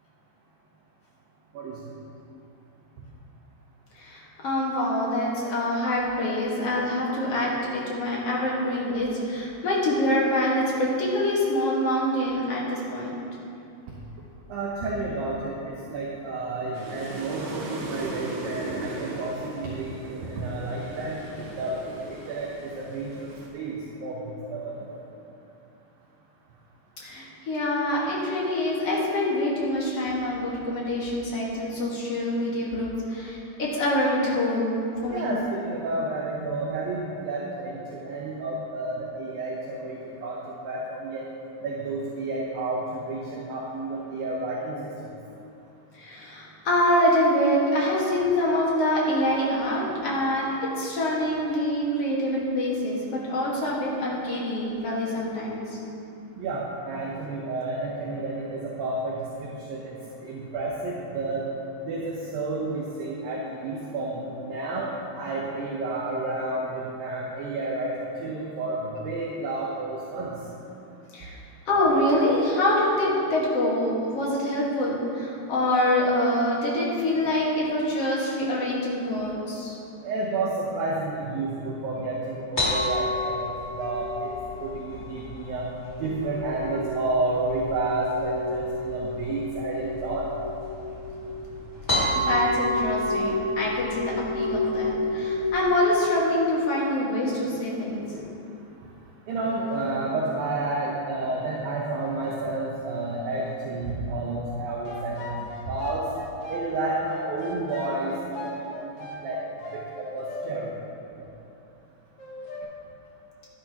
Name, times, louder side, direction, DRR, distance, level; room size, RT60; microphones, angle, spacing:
voice 1, 4.0-13.2 27.0-34.7 35.0-35.3 45.9-50.5 50.8-55.8 71.1-71.4 71.7-79.8 92.1-98.2, left 1 dB, 50° left, -5 dB, 2.1 m, -25 dB
voice 2, 14.5-21.2 21.6-21.7 22.1-23.3 23.5-24.2 24.5-25.0 35.1-40.4 40.6-41.2 41.6-45.1 47.8-48.0 56.4-59.9 60.2-61.4 61.9-64.9 65.2-67.9 68.2-70.4 80.0-84.3 84.6-85.6 86.0-90.5 99.3-105.4 105.7-106.1 106.5-108.7 109.0-109.4 109.7-110.8, right 2 dB, 70° right, -3 dB, 2.5 m, -31 dB
sound 1, 16.7-23.5, right 2 dB, 85° right, 3.6 m, -38 dB
sound 2, 82.6-95.7, left 1 dB, 15° left, 2.1 m, -29 dB
sound 3, 99.4-100.0 102.0-102.5 104.8-110.4 112.2-112.6, left 1 dB, 65° left, 1.4 m, -38 dB
14.5 x 11.0 x 3.0 m, 2.7 s
omnidirectional pair, 4.8 m